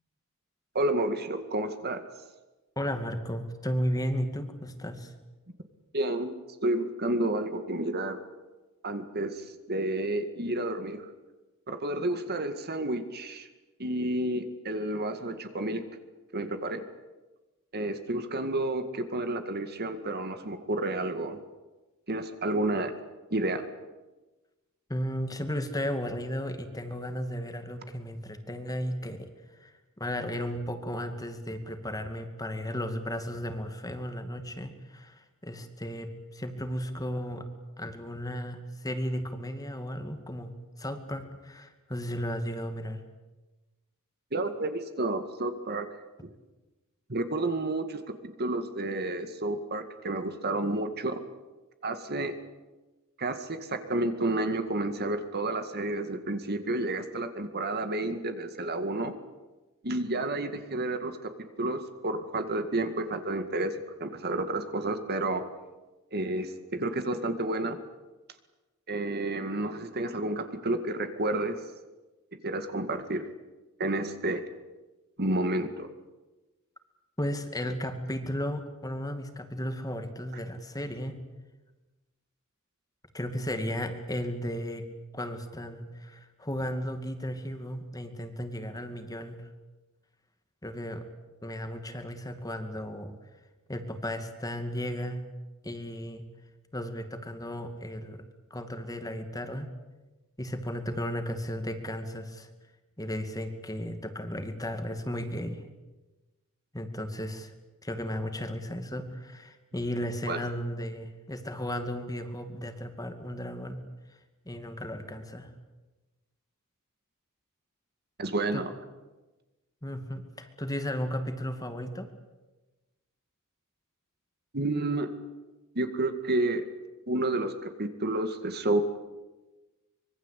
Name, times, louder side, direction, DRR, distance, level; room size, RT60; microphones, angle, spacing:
voice 1, 0.7-2.0 5.9-8.2 8.8-11.1 11.7-13.5 13.8-15.8 16.3-16.8 17.7-21.4 22.1-22.9 23.3-23.7 44.3-45.9 46.2-46.3 47.1-51.2 51.8-52.4 53.2-59.1 59.8-61.3 61.6-65.4 66.1-67.8 68.9-71.6 72.4-73.3 73.8-74.4 75.2-75.9 110.3-110.4 118.2-118.7 124.5-125.1 125.8-126.7 127.1-129.0, right 2 dB, 50° right, 8 dB, 2.0 m, -30 dB
voice 2, 2.8-5.1 24.9-29.3 29.6-37.5 37.8-43.0 77.2-81.2 83.1-84.9 85.1-89.5 90.6-91.0 91.4-93.1 93.7-95.2 95.6-96.2 96.7-98.2 98.5-99.7 100.4-102.5 103.0-105.6 106.7-107.5 107.8-113.8 114.5-115.5 118.5-118.6 119.8-122.1, equal, 15° left, 7 dB, 2.3 m, -34 dB
25.0 x 22.5 x 8.4 m, 1.1 s
head